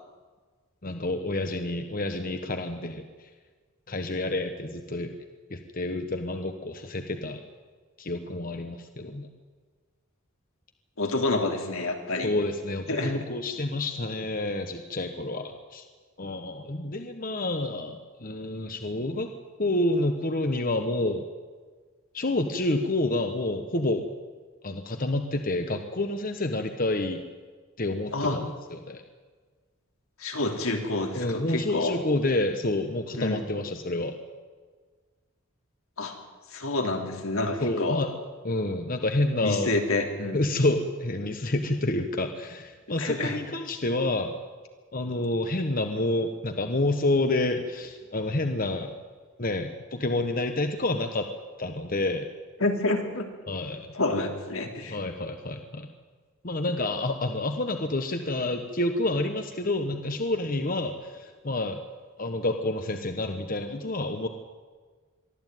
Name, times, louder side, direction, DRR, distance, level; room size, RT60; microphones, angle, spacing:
voice 1, 0.8-3.1 3.9-5.1 5.5-7.4 8.0-9.3 12.2-15.8 16.2-19.3 19.6-21.2 22.1-24.0 24.6-27.2 27.8-29.0 31.1-34.1 37.6-38.1 38.4-39.7 40.3-44.3 44.9-48.9 49.4-51.3 51.6-52.3 53.5-53.9 54.9-55.9 56.4-61.8 62.2-64.3, left 2 dB, 40° left, 6 dB, 1.3 m, -28 dB
voice 2, 11.0-12.3 12.9-13.2 28.1-28.4 30.2-32.0 33.2-33.5 36.0-36.1 36.5-38.0 39.4-40.5 43.0-43.4 52.6-53.3 53.9-55.0, left 2 dB, 85° left, 3 dB, 3.3 m, -28 dB
23.0 x 14.0 x 9.3 m, 1.4 s
head